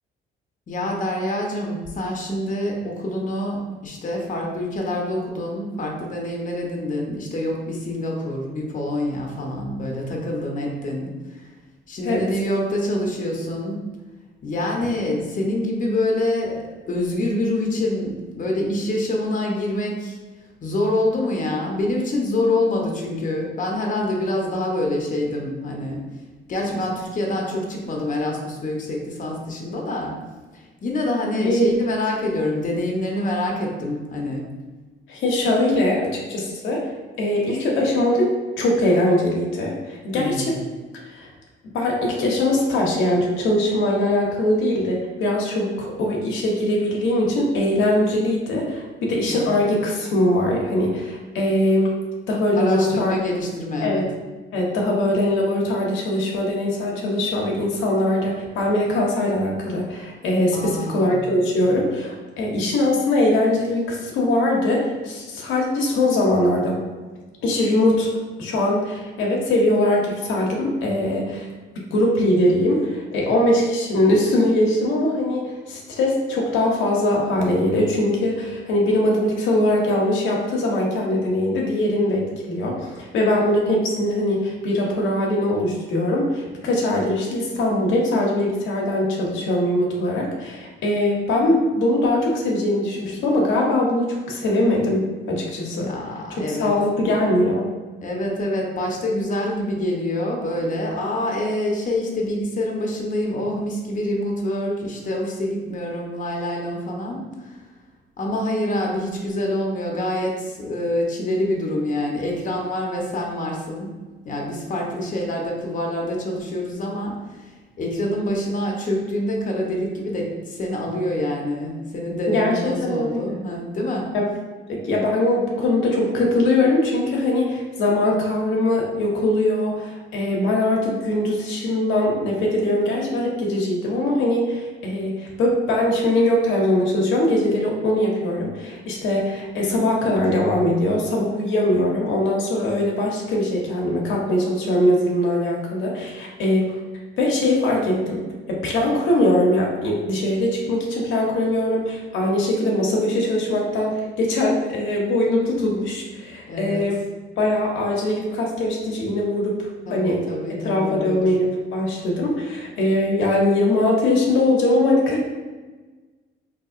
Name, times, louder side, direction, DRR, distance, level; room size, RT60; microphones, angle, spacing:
voice 1, 0.7-11.4 11.9-13.9 14.4-20.2 20.6-26.0 26.5-30.2 30.5-34.5 40.1-40.6 49.2-49.6 52.5-54.0 60.5-61.3 95.9-96.7 98.0-107.6 108.2-113.9 114.2-124.1 156.5-156.9 159.9-161.3, left 1 dB, 40° left, -1 dB, 0.7 m, -26 dB
voice 2, 31.4-31.7 35.1-36.9 37.2-40.5 41.1-41.3 41.7-51.9 52.3-53.1 53.8-54.1 54.5-66.8 67.4-68.1 68.4-71.5 71.9-95.9 96.5-97.7 122.3-123.4 124.1-124.3 124.7-146.8 147.2-157.0 157.4-160.2 160.6-165.2, left 1 dB, 90° left, -2 dB, 0.7 m, -21 dB
3.4 x 2.8 x 2.4 m, 1.2 s
cardioid pair, 90°, 20 cm